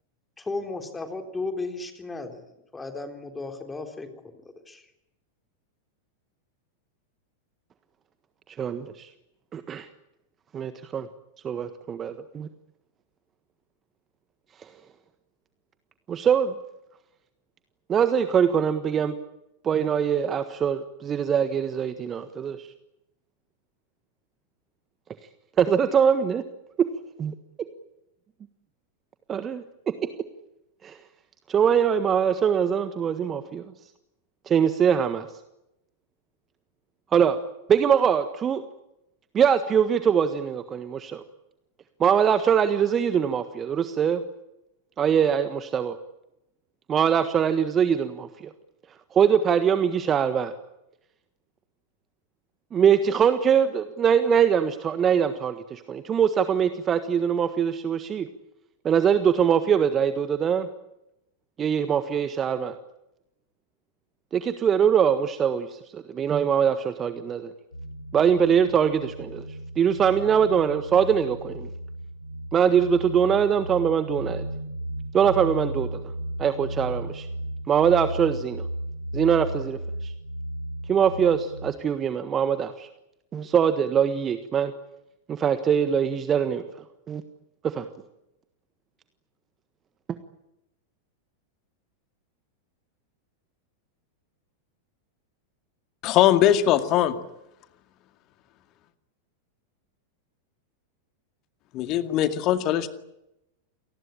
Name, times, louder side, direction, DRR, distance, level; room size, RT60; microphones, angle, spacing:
voice 1, 0.4-2.4 2.7-4.1 4.7-4.8, left 3 dB, 10° left, 5 dB, 3.9 m, -34 dB
voice 2, 8.6-9.1 9.5-9.9 10.5-11.1 11.4-12.5 16.1-16.5 17.9-19.1 19.6-22.7 25.6-26.4 27.2-27.3 29.3-29.6 30.8-31.0 31.5-33.6 34.5-35.3 37.1-37.4 37.7-38.6 39.3-41.2 42.0-44.2 45.0-46.0 46.9-48.5 49.1-50.5 52.7-58.3 58.8-60.7 61.6-62.7 64.3-67.5 68.1-69.5 69.8-71.7 72.5-74.5 75.1-76.0 76.4-77.3 77.7-78.6 79.1-80.1 80.9-82.9 83.3-84.7 85.3-86.6 87.1-87.2 87.6-87.9 90.1-90.2, right 7 dB, 25° right, 10 dB, 1.5 m, -22 dB
sound 1, 67.7-81.7, right 1 dB, 75° left, 5.8 m, -35 dB
voice 3, 96.0-97.1 101.7-102.9, left 11 dB, 40° left, 9 dB, 2.1 m, -21 dB
28.5 x 19.5 x 8.8 m, 0.87 s
figure-of-eight pair, 90°, 0 cm